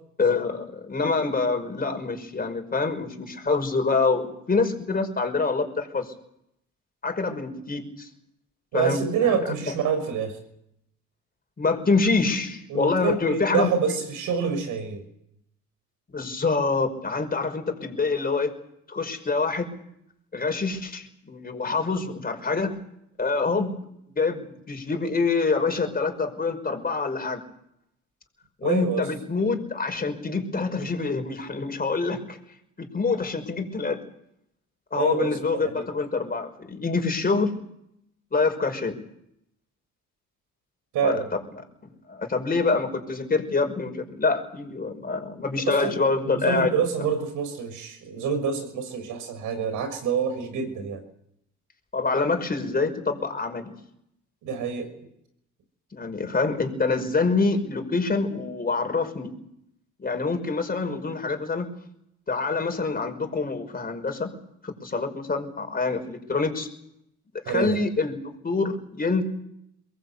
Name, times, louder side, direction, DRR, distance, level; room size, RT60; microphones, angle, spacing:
voice 1, 0.2-6.1 7.0-8.1 8.7-9.3 11.6-13.7 16.1-18.5 18.9-19.7 20.3-22.8 23.2-23.8 24.2-27.4 28.6-32.4 32.8-34.0 34.9-37.5 38.3-39.0 41.0-41.4 42.1-46.7 51.9-53.7 55.9-59.3 60.0-61.7 62.3-64.3 64.6-66.7 67.5-68.2 68.4-69.2, left 4 dB, 30° left, 5 dB, 5.6 m, -26 dB
voice 2, 8.7-10.4 12.7-15.0 28.6-29.1 35.0-35.8 40.9-41.3 45.7-51.0 54.4-54.9 67.5-67.7, right 6 dB, 85° right, 8 dB, 6.3 m, -27 dB
23.5 x 20.5 x 8.4 m, 0.76 s
cardioid pair, 90°, 30 cm